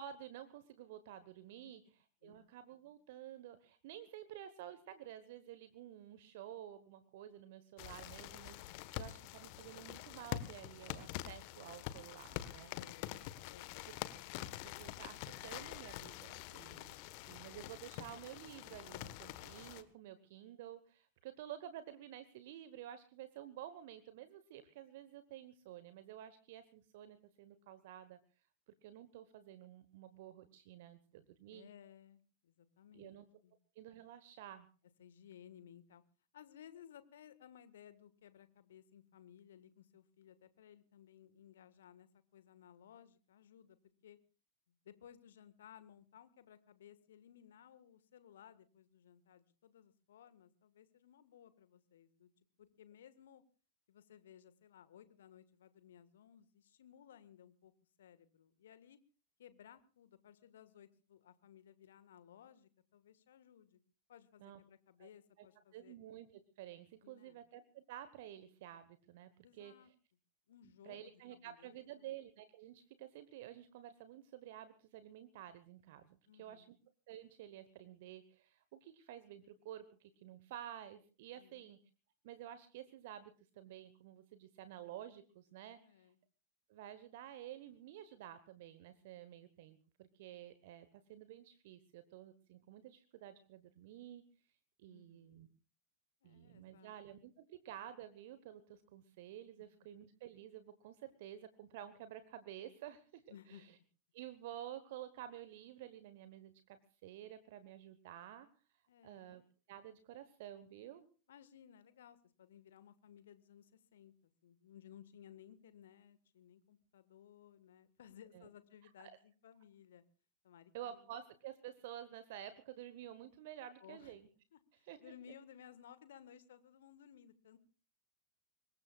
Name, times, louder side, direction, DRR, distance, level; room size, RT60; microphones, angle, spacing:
voice 1, 0.0-12.7 13.9-14.0 14.6-16.9 17.3-28.2 28.8-31.7 32.9-33.3 33.7-34.7 64.4-64.6 65.0-65.1 65.7-66.3 66.6-69.9 70.8-76.8 77.1-81.8 82.2-86.1 86.7-94.2 94.8-95.5 96.2-103.2 103.5-103.7 104.1-108.5 109.0-109.4 109.7-111.1 118.3-118.5 119.0-119.1 120.7-124.3 124.8-125.0, right 11 dB, 50° right, 13 dB, 1.2 m, -51 dB
sound 1, 7.8-19.8, left 14 dB, 45° left, 1.3 m, -46 dB
voice 2, 12.7-13.9 31.5-33.5 35.0-36.0 36.3-43.8 44.0-44.2 44.7-52.3 52.6-53.4 53.9-57.7 58.0-59.0 59.4-63.8 64.1-66.0 67.0-67.4 69.4-69.9 70.5-72.1 76.3-76.7 81.4-81.7 85.8-86.2 94.9-95.5 96.2-97.0 99.6-99.7 103.3-103.8 108.9-109.3 111.3-120.0 120.4-121.1 123.8-124.1 124.5-127.6, left 9 dB, 60° left, 14 dB, 1.5 m, -60 dB
25.0 x 22.0 x 2.4 m, 0.37 s
figure-of-eight pair, 90°, 0 cm